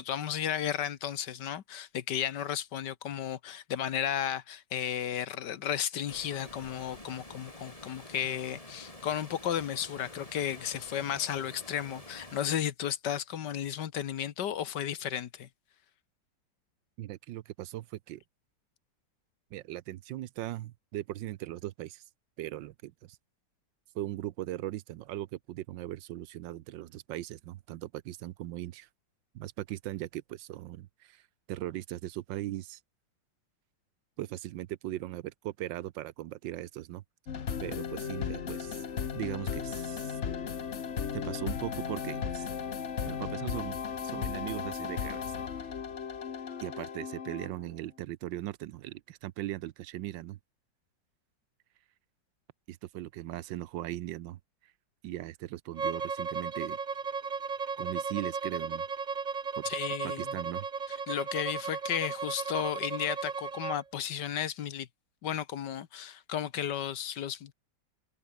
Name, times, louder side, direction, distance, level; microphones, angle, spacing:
voice 1, 0.0-15.5 59.6-60.4 60.9-64.9 65.2-67.5, left 9 dB, 65° left, 1.6 m, -34 dB
Water, 6.1-12.4, left 1 dB, 15° left, 4.6 m, -49 dB
voice 2, 17.0-18.2 19.5-22.0 22.4-23.2 23.9-28.9 29.3-31.2 31.5-32.8 34.2-37.0 37.6-38.8 39.1-40.2 41.1-42.5 43.0-45.7 46.6-50.4 52.7-54.4 55.0-56.8 57.8-58.9 59.6-59.7 60.0-60.7, right 14 dB, 75° right, 1.4 m, -39 dB
sound 1, 37.3-47.7, left 7 dB, 40° left, 1.3 m, -36 dB
Bowed string instrument, 55.8-63.8, right 5 dB, 35° right, 0.7 m, -35 dB
omnidirectional pair, 2.0 m